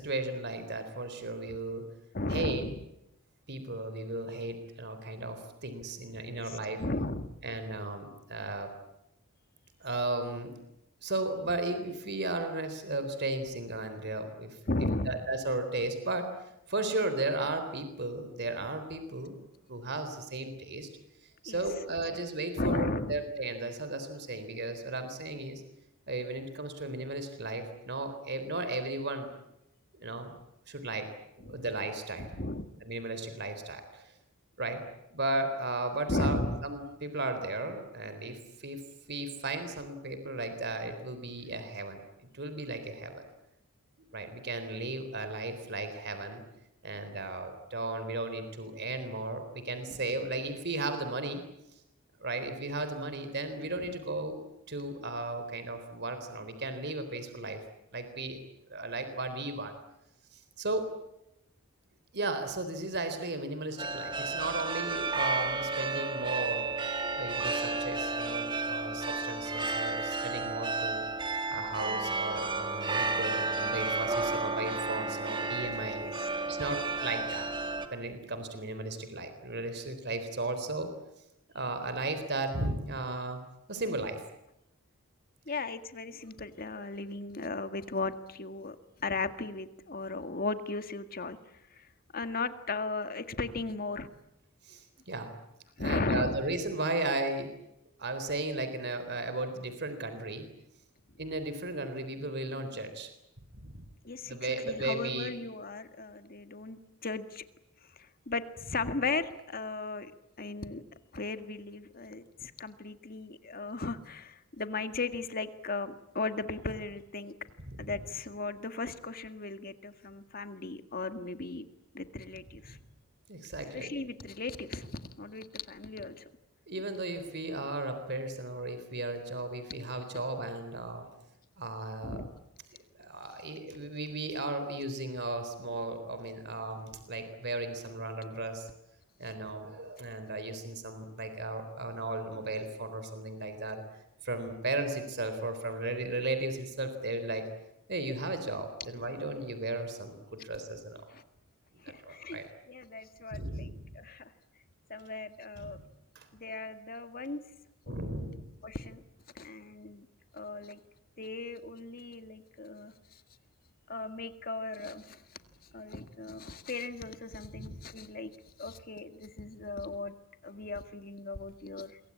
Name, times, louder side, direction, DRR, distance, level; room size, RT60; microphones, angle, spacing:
voice 1, 0.0-1.9 2.3-2.6 3.5-6.8 7.4-8.7 9.8-10.5 11.0-14.6 15.0-16.3 16.7-19.4 19.7-20.9 21.4-25.6 26.1-29.3 29.9-30.3 30.7-31.1 31.4-32.5 32.8-34.1 34.6-34.8 35.1-38.8 39.1-42.0 42.3-43.3 44.1-46.4 46.8-51.4 52.2-54.4 54.7-57.6 57.9-58.4 58.7-59.7 60.3-60.9 62.1-66.7 67.1-71.1 71.5-77.5 77.9-80.9 81.5-83.4 83.7-84.2 86.8-86.9 94.6-95.3 95.8-97.5 98.0-100.5 101.2-103.1 103.5-103.8 104.2-105.3 117.7-118.0 122.7-122.8 123.3-123.9 126.7-131.1 131.6-132.2 133.0-138.7 139.2-143.8 144.2-147.5 147.9-151.0 151.9-152.5 153.3-153.7 155.6-155.8 156.2-156.3 157.9-158.5 167.5-167.8, right 2 dB, 50° right, 9 dB, 3.8 m, -35 dB
voice 2, 2.1-2.8 6.3-6.4 6.8-7.3 14.7-15.1 21.5-21.6 22.6-23.1 31.4-31.5 32.2-32.7 36.1-36.6 76.0-76.1 85.5-91.4 91.7-91.9 92.1-94.1 95.8-96.4 104.0-107.4 108.0-110.1 110.4-110.8 111.1-117.3 117.8-121.7 121.9-122.8 123.7-126.2 132.0-132.3 151.1-151.2 151.8-152.4 152.7-153.7 154.0-154.3 154.9-155.8 156.3-157.4 157.9-159.0 159.4-160.1 160.3-160.8 161.2-163.2 163.9-165.2 165.7-168.3 168.6-170.1 170.4-171.9, left 3 dB, 45° left, 10 dB, 1.8 m, -36 dB
sound 1, 63.8-77.9, right 3 dB, 20° right, 2.1 m, -32 dB
27.5 x 23.5 x 8.7 m, 0.86 s
head